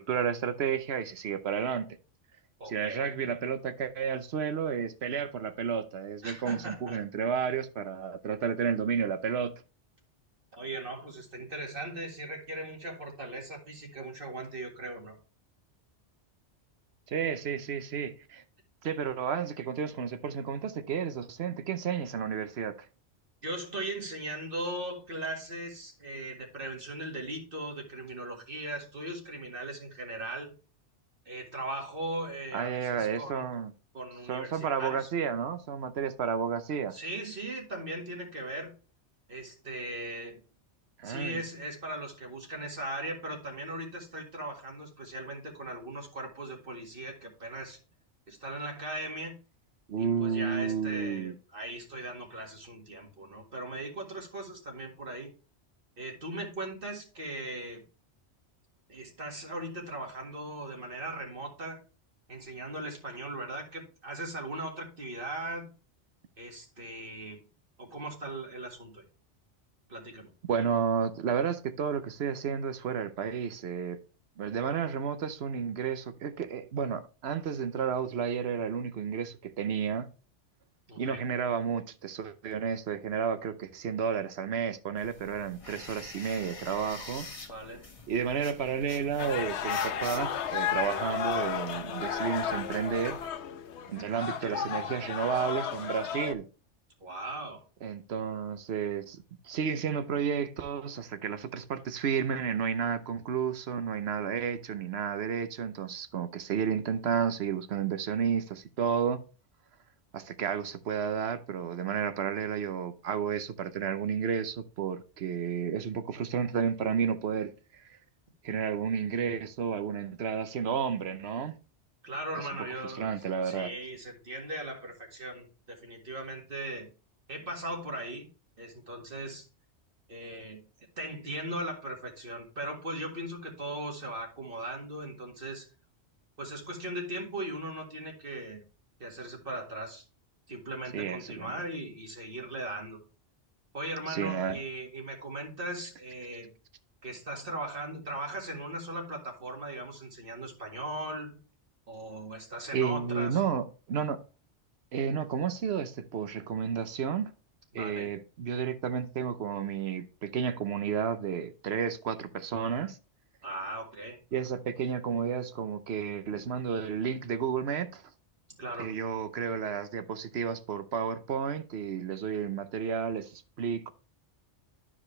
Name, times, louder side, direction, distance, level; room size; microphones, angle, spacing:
voice 1, 0.0-1.9 2.7-9.5 17.1-18.4 18.8-22.8 32.5-33.7 34.3-36.9 41.0-41.4 49.9-51.3 70.5-74.0 74.4-80.1 81.0-87.3 88.1-93.2 93.9-96.5 97.8-99.2 99.4-109.2 110.1-117.8 118.4-121.5 122.8-123.7 140.9-141.5 144.1-144.6 152.7-154.2 154.9-157.3 157.7-163.0 164.3-168.0 168.8-173.9, right 7 dB, 70° right, 1.0 m, -32 dB
voice 2, 2.6-3.1 6.2-7.0 10.5-15.2 23.4-30.5 31.3-33.5 33.9-35.1 36.9-38.7 39.3-40.4 41.0-47.8 48.3-49.3 50.0-55.3 56.0-57.8 58.9-61.8 62.3-65.7 66.4-67.4 67.8-69.0 69.9-70.3 80.9-81.2 87.5-87.8 94.1-94.7 97.0-97.6 122.0-123.1 123.4-126.9 127.3-128.3 128.6-129.5 130.1-130.6 131.0-135.7 136.4-138.6 139.0-140.0 140.5-143.0 143.7-146.5 147.0-151.3 151.9-153.4 157.7-158.1 163.4-164.2 166.3-166.4 168.6-168.9, right 1 dB, 50° right, 2.0 m, -38 dB
sound 1, 85.0-93.3, left 3 dB, 30° left, 1.1 m, -47 dB
sound 2, 89.2-96.3, left 8 dB, 75° left, 1.0 m, -33 dB
11.5 x 4.9 x 3.2 m
omnidirectional pair, 1.2 m